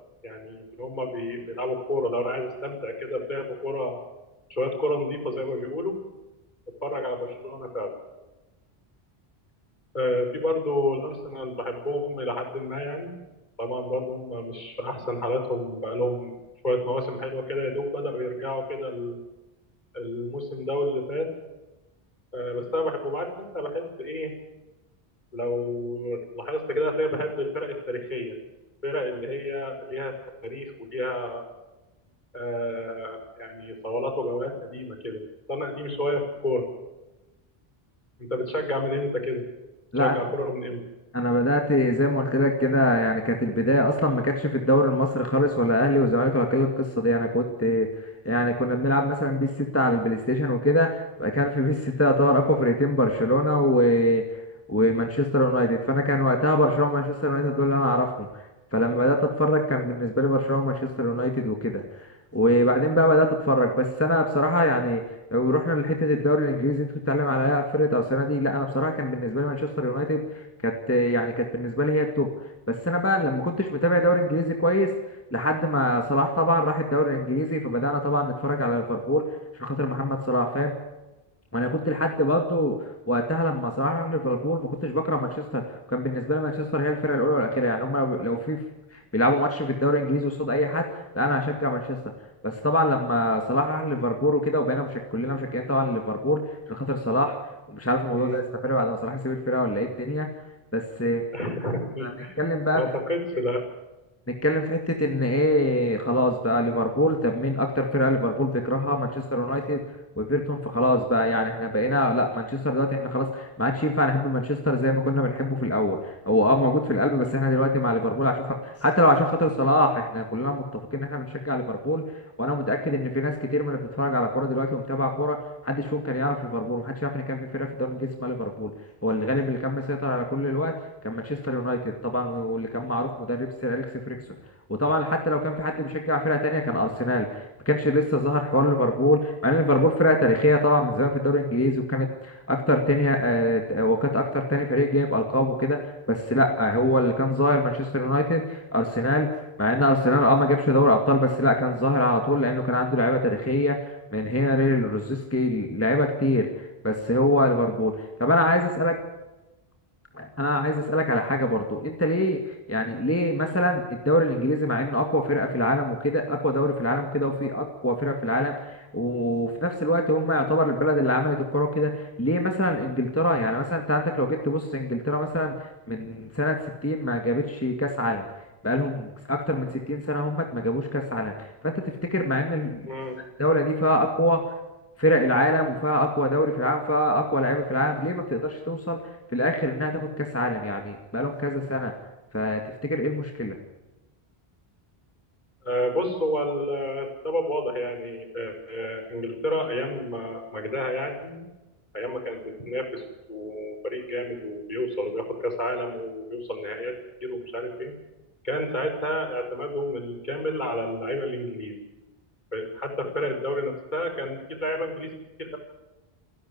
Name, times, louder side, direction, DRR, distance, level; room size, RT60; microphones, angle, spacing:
voice 1, 0.2-4.0 4.5-6.0 6.8-7.9 9.9-13.1 13.6-16.3 16.6-19.2 19.9-21.3 22.3-24.3 25.3-28.3 28.8-30.1 30.4-31.4 32.3-35.2 35.5-36.6 38.2-39.4 40.0-40.8 98.1-98.4 101.3-102.4 102.7-103.6 163.4-163.6 182.9-183.2 195.6-201.4 201.9-206.9 207.2-207.9 208.4-211.8 212.5-215.1 215.4-215.6, left 1 dB, 45° left, 3 dB, 5.1 m, -30 dB
voice 2, 41.1-54.4 54.7-58.5 58.7-65.0 65.3-72.3 72.7-74.9 75.3-79.3 79.5-80.7 81.5-88.6 88.9-92.0 92.4-97.4 97.7-100.3 100.7-101.2 102.0-102.1 102.4-102.8 104.4-109.8 110.2-120.6 120.9-128.7 129.0-134.2 134.7-159.0 160.1-178.2 178.6-182.9 183.4-184.5 185.0-191.9 192.3-193.6, left 1 dB, 15° left, 4 dB, 2.0 m, -24 dB
29.0 x 11.5 x 9.6 m, 1.0 s
omnidirectional pair, 1.0 m